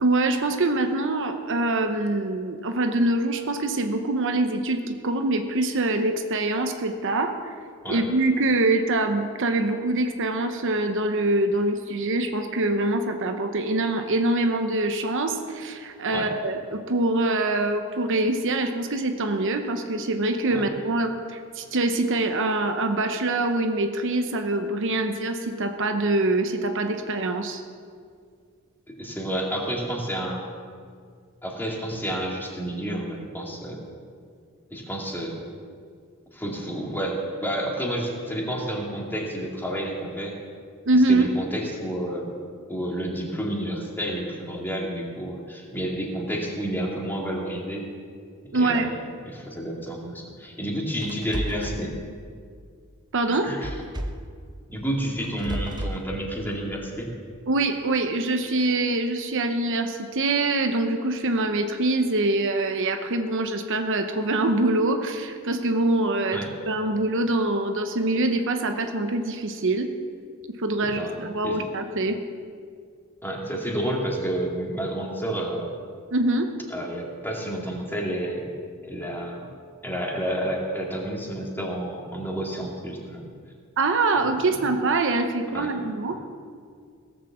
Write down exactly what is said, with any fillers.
Ouais, je pense que maintenant, euh, enfin de nos jours, je pense que c'est beaucoup moins les études qui comptent, mais plus euh, l'expérience que tu as. Et Ouais. vu que tu avais beaucoup d'expérience euh, dans le, dans le sujet, je pense que vraiment ça t'a apporté énorme- énormément de chance Ouais. euh, pour, euh, pour réussir. Et je pense que c'est tant mieux parce que c'est vrai que Ouais. maintenant, si tu si t'as un, un bachelor ou une maîtrise, ça veut rien dire si t'as pas de, si t'as pas d'expérience. C'est vrai. Après, je pense que c'est un, après, je pense que c'est un juste milieu, en vrai. Je pense, euh, et je pense, euh, faut, faut, ouais. Bah, après, moi, je- ça dépend aussi dans le contexte et le travail qu'on fait. Parce qu'il y a des Mhm. contextes où, euh, où euh, le diplôme universitaire, il est primordial, mais faut, mais il y a des contextes où il est un peu moins valorisé. Et, euh, Ouais. il faut s'adapter en fonction. Et du coup, tu étudies à l'université? Pardon? Du coup, tu fais ton, ton, ta maîtrise à l'université? Oui, oui, je suis, je suis à l'université, donc du coup je fais ma maîtrise et, euh, et après bon, j'espère euh, trouver un boulot parce que bon, euh, trouver Ouais, un boulot dans, dans ce milieu des fois ça peut être un peu difficile. Il faudra c'est juste ça, ouais. savoir Et où c'est chercher. ouais, c'est assez drôle parce que ma grande sœur, euh, Mhm. euh, il y a pas si longtemps que ça, elle, est- elle a, elle a, elle a, elle a, elle a terminé son master en, en neurosciences, justement. Ah, ok, Donc, euh, sympa. Et elle fait quoi ouais. maintenant?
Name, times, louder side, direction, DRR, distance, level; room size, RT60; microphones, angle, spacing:
voice 1, 0.0-7.5 7.9-27.6 40.8-41.3 48.5-48.9 53.1-53.5 57.5-69.9 70.6-72.2 76.1-76.5 83.8-86.2, right 2 dB, 60° right, 6 dB, 0.9 m, -24 dB
voice 2, 28.9-30.4 31.4-33.9 34.7-35.4 36.3-40.3 41.1-42.3 42.7-47.9 48.5-48.9 49.3-51.9 53.3-53.7 54.7-57.1 66.3-66.6 70.8-71.2 71.4-71.6 73.2-75.7 76.7-78.4 78.8-79.5 79.8-83.2 84.5-84.7 85.5-85.7, right 1 dB, 10° left, -2 dB, 2.2 m, -30 dB
sound 1, 51.0-51.9 53.6-54.3 55.2-56.1, equal, 20° right, 0.9 m, -32 dB
17.5 x 7.4 x 7.3 m, 2.1 s
head